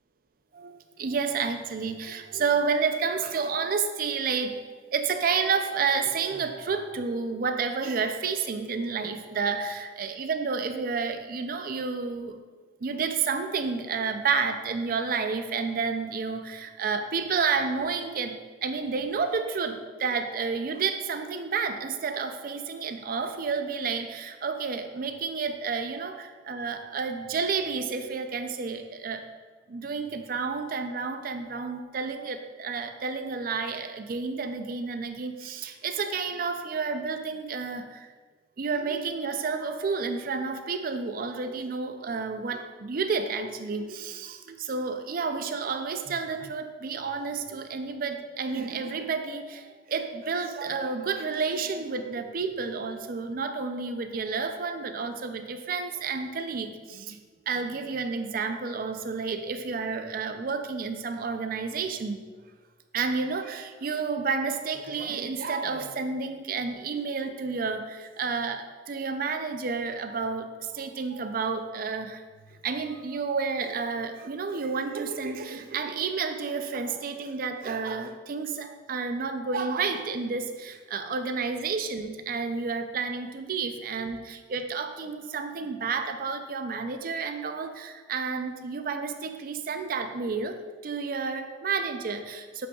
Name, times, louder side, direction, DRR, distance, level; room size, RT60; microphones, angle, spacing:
voice 1, 0.5-12.4 12.8-29.2 29.7-38.1 38.6-57.2 57.5-62.2 62.9-72.2 72.5-90.6 90.8-92.7, right 5 dB, 50° right, 8 dB, 0.4 m, -30 dB
7.9 x 5.4 x 2.3 m, 1.4 s
head